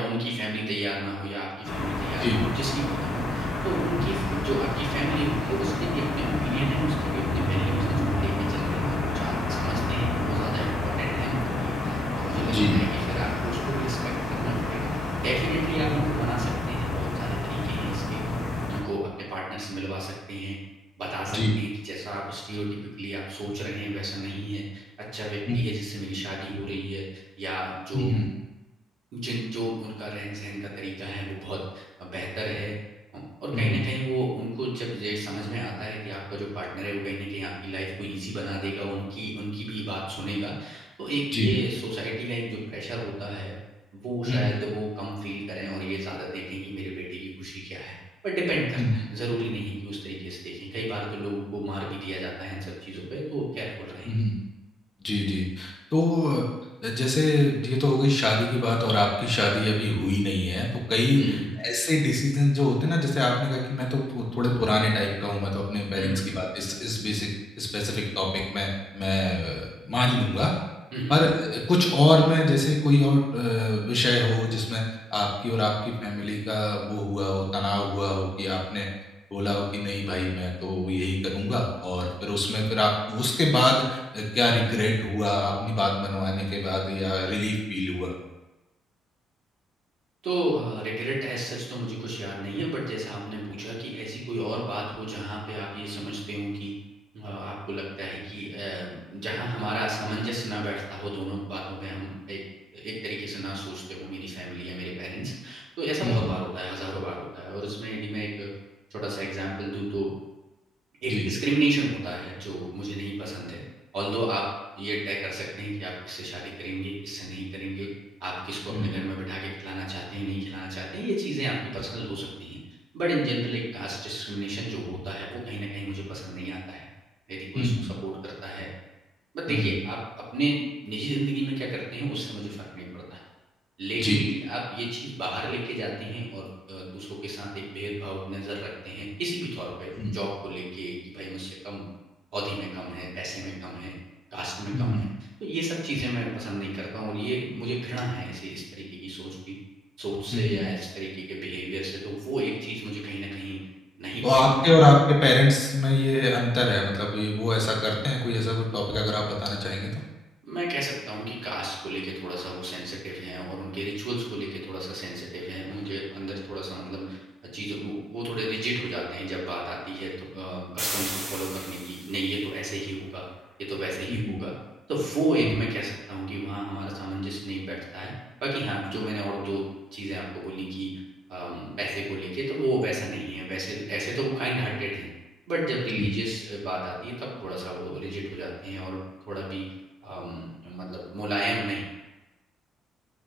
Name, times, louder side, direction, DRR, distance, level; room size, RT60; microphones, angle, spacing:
voice 1, 0.0-14.9 15.2-18.2 18.7-20.6 21.0-24.8 25.1-28.2 29.1-32.7 33.1-43.5 43.9-47.9 48.2-54.1 61.1-61.5 65.9-66.2 70.9-71.1 90.2-96.8 97.1-102.4 102.7-108.5 108.9-110.1 111.0-113.6 113.9-114.5 114.8-117.9 118.2-122.6 122.9-126.9 127.3-128.7 129.3-130.0 130.3-133.2 133.8-141.9 142.3-144.0 144.3-145.1 145.4-149.6 150.0-153.7 154.0-154.7 160.4-173.2 173.6-174.5 174.9-178.1 178.4-181.0 181.3-185.1 185.5-189.7 190.0-191.8, right 1 dB, 75° right, -5 dB, 1.2 m, -32 dB
sound 1, 1.6-18.8, left 2 dB, 70° left, 0.8 m, -29 dB
voice 2, 12.5-12.8 21.3-21.5 25.5-25.6 27.9-28.3 33.5-33.9 41.3-41.5 44.3-44.5 48.8-48.9 54.1-54.3 55.0-56.5 56.8-61.4 61.6-67.3 67.6-68.7 68.9-70.5 71.1-74.8 75.1-78.9 79.3-88.1 106.0-106.3 111.1-111.2 118.7-118.9 127.6-127.9 129.5-129.7 134.0-134.2 140.0-140.1 144.7-145.0 150.3-150.6 154.2-160.0 174.1-174.3 186.0-186.1, left 1 dB, 25° left, -2 dB, 0.7 m, -24 dB
sound 2, 170.8-172.3, right 1 dB, 40° right, 1.0 m, -34 dB
5.8 x 2.4 x 2.2 m, 1.0 s
cardioid pair, 140°, 0 cm